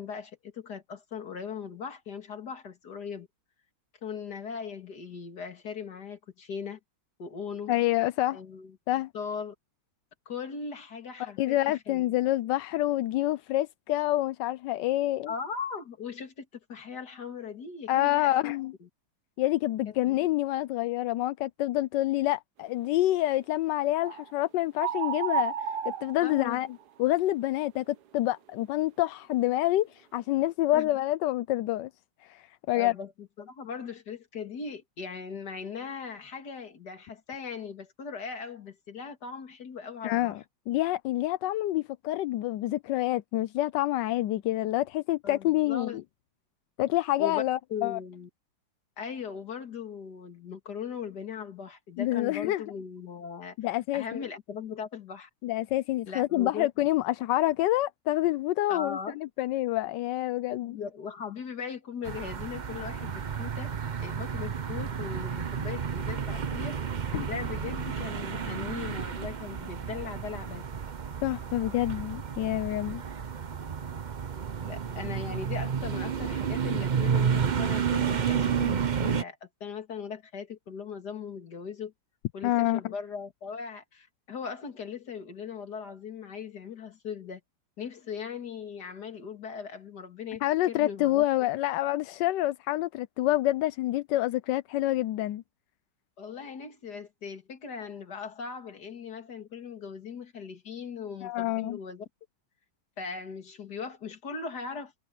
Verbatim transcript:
بقى شقته كانت اصلا قريبه من البحر، يعني مش على البحر بس قريب. كنا بقى يج- يبقى شاري معاه كوتشينه واونو ايوه صح صح. وصال، كل حاجه واكيد حرفيا بقى تتخيل. بتنزلوا البحر وتجيبوا فريسكا ومش عارفه ايه. اه، وشفت التفاحيه الحمراء دي هي كانت ريحه اه اسمها إيه؟ يا دي كانت كانت بتجنني وانا صغيره، ماما كانت تفضل تقول لي لا دي يتلم عليها الحشرات ما ينفعش نجيبها، كانت تفضل اه. تزعق. وغزل البنات أنا كنت بقى بنطح دماغي عشان نفسي في غزل البنات وما بترضاش بجد. بس بصراحة برضو الفريسكا دي يعني مع انها حاجة ده حاساها يعني بسكوت رقيقة قوي، بس لها طعم حلو قوي على اه البحر. ليها ليها طعم بيفكرك ب- بذكريات، مش ليها طعم عادي كده اللي هو تحسي بتاكلي بالظبط. بتاكلي حاجه اللي وبرضو هو. ايوه، وبرضو المكرونة والبانيه على البحر ده كان برضو من ده اهم اساسي. الاكلات بتاعة البحر. ده اساسي انتي لا تخلصي البحر بجد. تكوني مقشعره كده، تاخدي الفوطه اه. ومستني البانيه بقى يا بجد. وحبيبي بقى يكون مجهزين لكل واحد بسكوتة، يحط بسكوت وكوباية ازاز عصير. لا بجد كان محنين والله، كان بيتدلع دلع بس. تحفه بجد يا بجد. لا انا يعني دي اكتر من اكتر الحاجات اللي كنا بنفكر فيها. اصل أنا مثلا ولاد خالاتي كلهم اظنهم اتجوزوا واللي اه سافر بره، فهو هو اصلا كان لسه بيقول لنا والله العظيم عايز يعملها الصيف ده، نفسه يعني عمال يقول بقى قبل ما ربنا حاولوا يفتكرني ترتبوها بقى. لا بعد الشر، بس حاولوا ترتبوها بجد عشان دي بتبقى ذكريات حلوه جدا. والله نفسي، بس الفكرة ان بقى صعب لان مثلا كل المتجوزين مخلفين ومرتبطين اه بجوازات، فمش بيوافق، مش كله هيعرف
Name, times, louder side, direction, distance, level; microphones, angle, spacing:
voice 1, 0.0-3.3 4.0-6.8 7.2-7.7 8.3-8.8 9.1-9.5 10.3-12.1 15.3-18.5 18.8-18.9 20.0-20.2 26.2-26.6 30.7-30.9 32.7-40.4 45.2-46.0 47.2-47.4 47.7-48.3 49.0-53.6 53.9-55.3 56.1-56.7 58.7-59.1 60.6-63.7 64.0-66.8 67.3-70.6 74.6-81.9 82.3-87.4 87.8-91.5 96.2-102.0 103.0-105.0, left 6 dB, 60° left, 2.7 m, -39 dB
voice 2, 7.7-8.4 8.9-9.1 11.4-15.3 17.9-18.7 19.4-26.7 27.0-31.9 32.2-32.9 40.0-46.0 46.8-48.0 52.0-52.6 53.6-54.2 55.4-60.8 67.1-67.3 71.2-73.0 82.4-82.8 90.4-95.4 101.2-101.8, left 15 dB, 75° left, 1.2 m, -27 dB
sound 1, 24.0-24.3 24.8-26.8, right 9 dB, 60° right, 1.4 m, -32 dB
sound 2, 62.0-79.2, right 7 dB, 80° right, 0.4 m, -31 dB
omnidirectional pair, 2.1 m